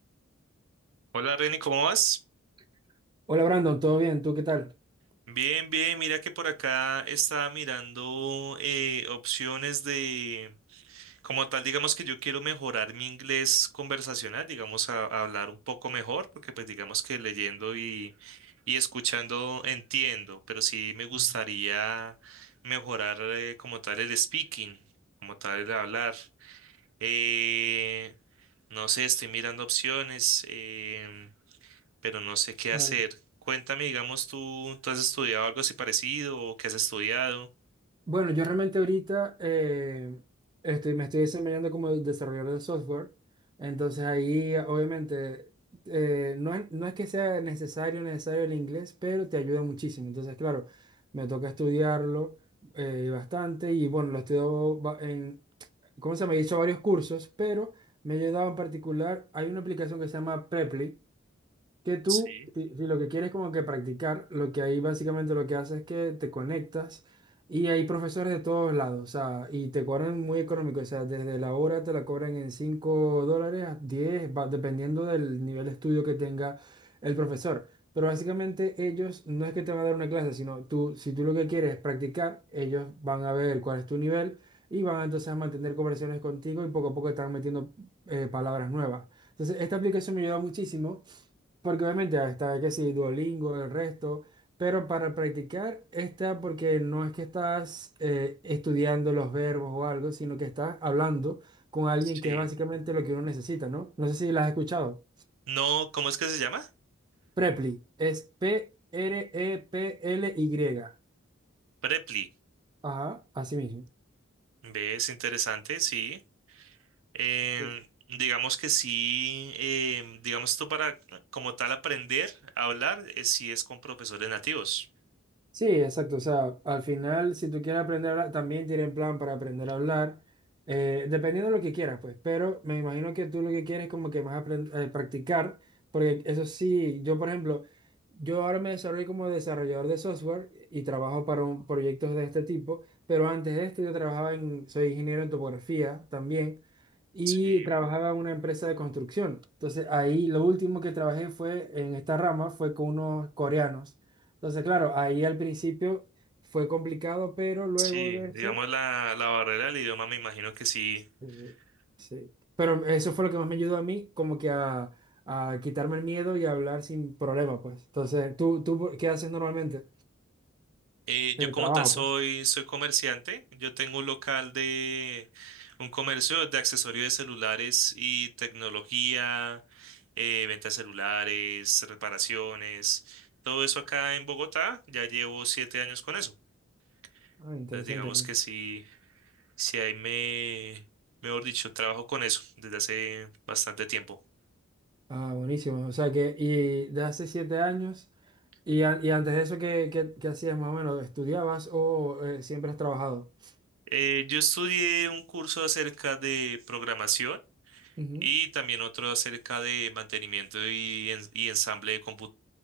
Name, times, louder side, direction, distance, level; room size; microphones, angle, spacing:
voice 1, 1.1-2.2 5.3-24.8 25.2-26.7 27.0-28.1 28.7-31.3 31.6-33.1 33.5-37.5 62.1-62.5 102.2-102.5 105.5-106.7 111.8-112.3 114.6-116.2 116.5-116.7 117.1-124.9 147.3-147.7 157.8-161.0 171.1-186.3 187.7-189.0 189.6-190.8 191.2-194.2 203.9-207.4 207.7-207.9 208.2-212.3, right 8 dB, 75° right, 0.5 m, -31 dB
voice 2, 3.3-4.7 32.7-33.0 38.1-40.2 40.6-43.1 43.6-45.5 45.9-50.7 51.1-52.3 52.7-55.3 56.0-57.7 58.0-60.9 61.9-62.3 62.6-67.0 67.5-77.6 78.0-84.4 84.7-89.0 89.4-91.2 91.6-94.2 94.6-101.4 101.7-105.0 107.4-108.7 108.9-110.9 112.8-113.8 117.6-117.7 125.5-130.2 130.7-135.6 135.9-137.6 138.1-146.6 147.1-153.9 154.4-156.0 156.5-158.6 161.2-161.5 162.0-162.3 162.6-164.9 165.3-169.8 171.4-172.0 187.4-188.3 195.1-198.0 198.7-203.2 208.0-208.3, right 2 dB, 20° right, 0.3 m, -30 dB
4.3 x 2.3 x 2.4 m
head